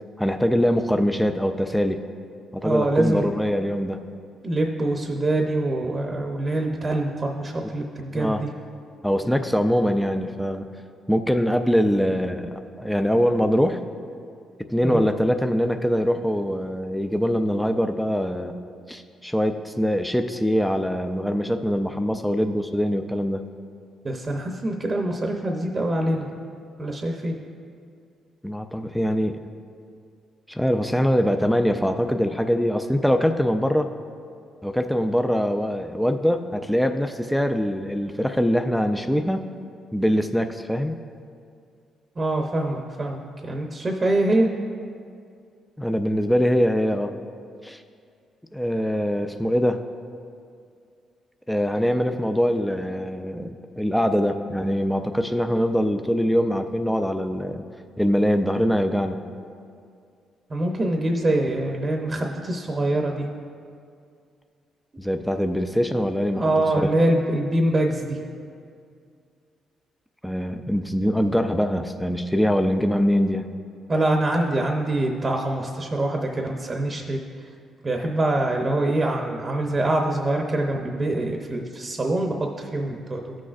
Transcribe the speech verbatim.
هنحتاج نلاقي مقرمشات او تسالي. اعتقد اه هتكون لازم ضرورية اليوم ده. لب وسوداني و- واللي هي بتاع المقرمشات اللي بتتجاب دي. اه، او سناكس عموما يعني. فممكن قبل ال يعني اول ما نروح اتنين ولا مم. تلاتة مننا كده يروحوا آه، يجيبوا لنا من الهايبر بقى آه، شوية سنا- شيبسي على مقرمشات من المحمصة ولب وسوداني والكلام ده. بس أنا حاسس إن كده المصاريف هتزيد أوي علينا، ولا شايف إيه؟ ما اعتقد يعني، مش عارف، بس احنا نبقى تمانية، فاعتقد الحاجة دي اصل انت لو اكلت من بره، لو اكلت من بره و- وجبة هتلاقيها بنفس سعر ال- الفراخ اللي احنا هنشويها بالسناكس، فاهم؟ آه فاهمك فاهمك، يعني أنت شايف هي هي. انا بالنسبة لي هي هي اه آه، اسمه ايه ده؟ آه، هنعمل ايه في موضوع ال- آه، القعدة ده؟ يعني ما اعتقدش ان احنا نفضل طول اليوم عارفين نقعد على ال- الملايين، ظهرنا هيوجعنا. ممكن نجيب زي اللي هي المخدات الصغيرة دي. زي بتاعة البلاي ستيشن ولا ايه مخدات آه اللي صغيرة؟ هي الب- البين باجز دي. آه، بس دي نأجرها بقى، نشتريها ولا نجيبها منين دي؟ لا أنا عندي عندي بتاع خمستاشر واحدة كده، ما تسألنيش ليه. بحب اللي هو إيه، عن- عامل زي قاعدة صغيرة كده جنب البيت في في الصالون، بحط فيهم البتوع دول.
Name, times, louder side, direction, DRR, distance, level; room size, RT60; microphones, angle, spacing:
voice 1, 0.2-2.0 2.5-4.0 7.6-7.7 8.1-8.4 9.0-10.7 11.1-13.8 14.7-18.5 18.9-23.4 28.4-29.4 30.5-33.9 34.6-39.4 39.9-41.0 45.8-47.1 47.6-47.8 48.5-49.8 51.5-57.6 58.0-59.2 65.0-66.5 70.2-73.4, equal, 5° left, 7 dB, 0.4 m, -23 dB
voice 2, 2.6-3.3 4.4-8.5 14.8-15.0 24.0-26.3 26.8-27.4 42.2-44.5 60.5-63.2 66.3-68.2 73.9-77.2 77.8-83.4, right 1 dB, 30° right, 1 dB, 0.7 m, -24 dB
14.0 x 6.3 x 2.5 m, 2.3 s
cardioid pair, 90°, 0 cm